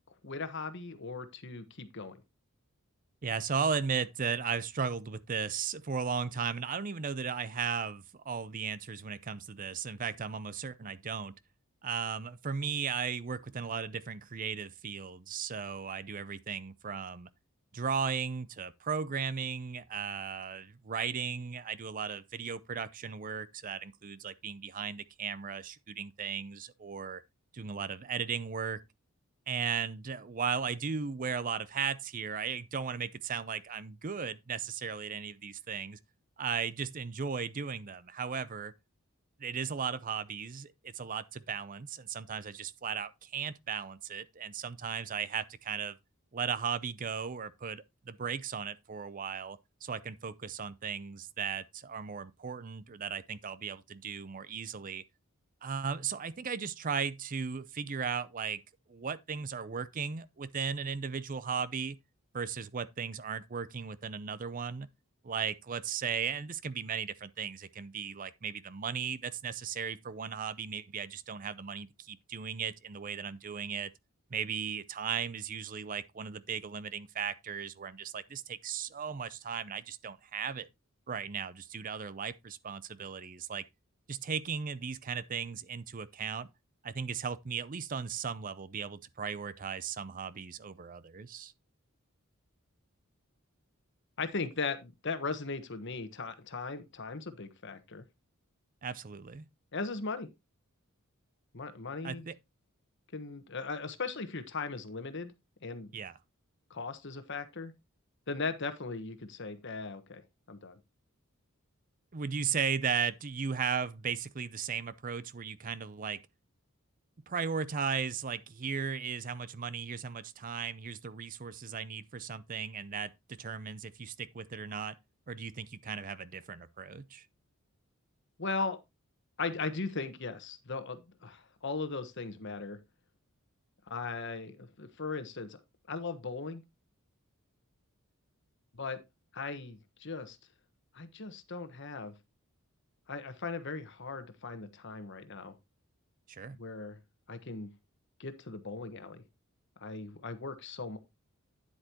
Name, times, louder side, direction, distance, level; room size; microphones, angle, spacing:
voice 1, 0.2-2.2 94.2-98.0 99.7-100.3 101.5-102.2 103.1-105.3 105.6-105.9 106.7-107.7 108.3-110.2 110.5-110.8 128.4-128.8 129.4-132.8 133.9-135.6 135.9-136.6 138.7-139.0 139.3-140.4 140.9-142.1 143.1-145.6 146.5-147.0 147.3-147.7 148.2-149.2 149.8-151.0, left 4 dB, 55° left, 1.1 m, -38 dB
voice 2, 3.2-11.3 11.8-17.3 17.7-27.2 27.5-28.8 29.5-36.0 36.4-38.7 39.4-46.0 46.3-55.0 55.6-58.6 58.9-62.0 62.3-64.9 65.2-73.9 74.3-80.7 81.1-83.6 84.1-86.5 86.8-91.5 98.8-99.5 102.0-102.4 105.9-106.2 112.1-116.2 117.3-125.0 125.3-127.3 146.3-146.6, right 6 dB, 40° right, 0.5 m, -36 dB
9.9 x 8.1 x 2.9 m
head